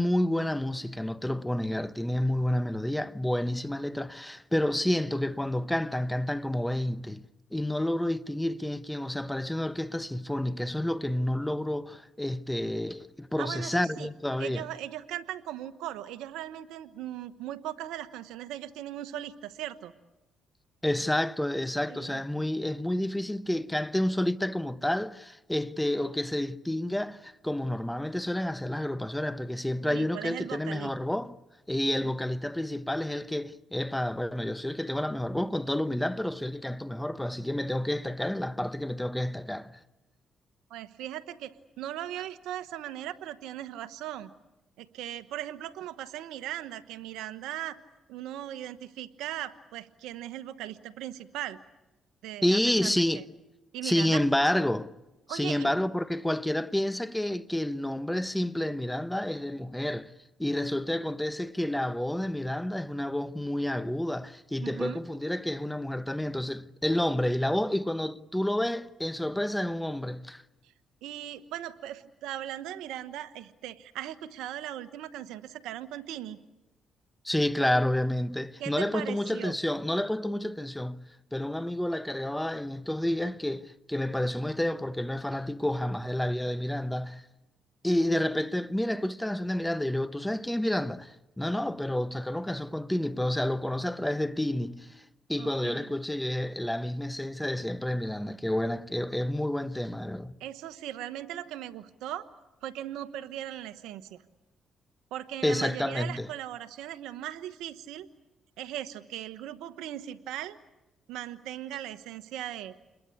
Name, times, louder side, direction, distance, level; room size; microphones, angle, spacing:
voice 1, 0.0-7.2 7.5-14.7 20.8-31.4 31.7-39.8 52.4-53.2 53.8-54.9 55.3-60.1 60.4-70.4 77.2-81.0 81.3-87.2 87.8-94.9 95.3-100.4 105.4-106.3, left 1 dB, 5° left, 1.1 m, -29 dB
voice 2, 13.4-14.1 14.4-19.9 21.9-22.2 29.9-30.9 32.0-32.1 40.7-44.3 44.8-47.8 48.1-51.6 52.2-53.2 53.7-54.2 55.3-55.7 64.6-65.0 70.6-70.7 71.0-76.4 78.6-79.5 95.4-95.9 100.4-102.2 102.6-104.2 105.1-108.1 108.6-110.6 111.1-112.7, right 12 dB, 85° right, 1.2 m, -38 dB
28.5 x 22.0 x 8.6 m
supercardioid pair, 65°, 0 cm